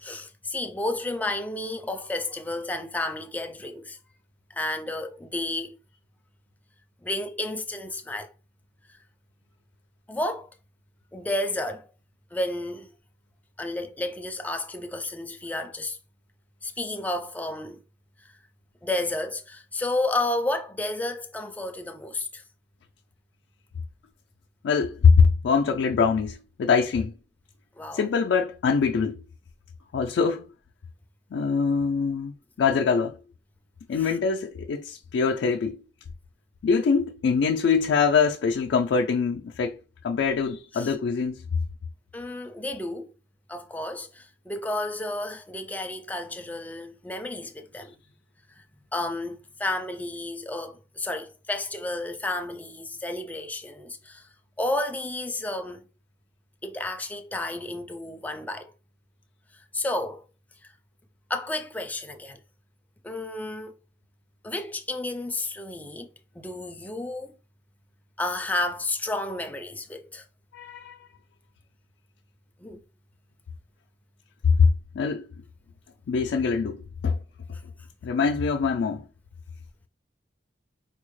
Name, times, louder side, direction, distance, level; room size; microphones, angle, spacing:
voice 1, 0.0-4.0 4.5-5.8 7.0-8.3 10.1-10.5 11.1-11.9 12.3-12.9 13.6-16.0 16.6-17.8 18.2-18.4 18.8-22.4 27.8-28.1 34.0-34.1 40.7-40.9 42.1-43.1 43.5-48.0 48.6-48.7 48.9-54.3 54.6-55.9 56.6-58.7 59.5-60.2 61.3-62.4 63.0-63.8 64.4-66.1 66.4-67.3 68.2-70.3 72.6-72.8, left 2 dB, 10° left, 0.4 m, -31 dB
voice 2, 24.6-27.1 27.9-29.2 29.9-30.5 31.3-33.2 33.9-35.8 36.6-39.8 40.0-41.4 70.5-71.0 74.6-74.7 74.9-75.3 76.1-77.2 78.0-79.1, left 5 dB, 90° left, 0.3 m, -23 dB
4.3 x 2.0 x 3.1 m
head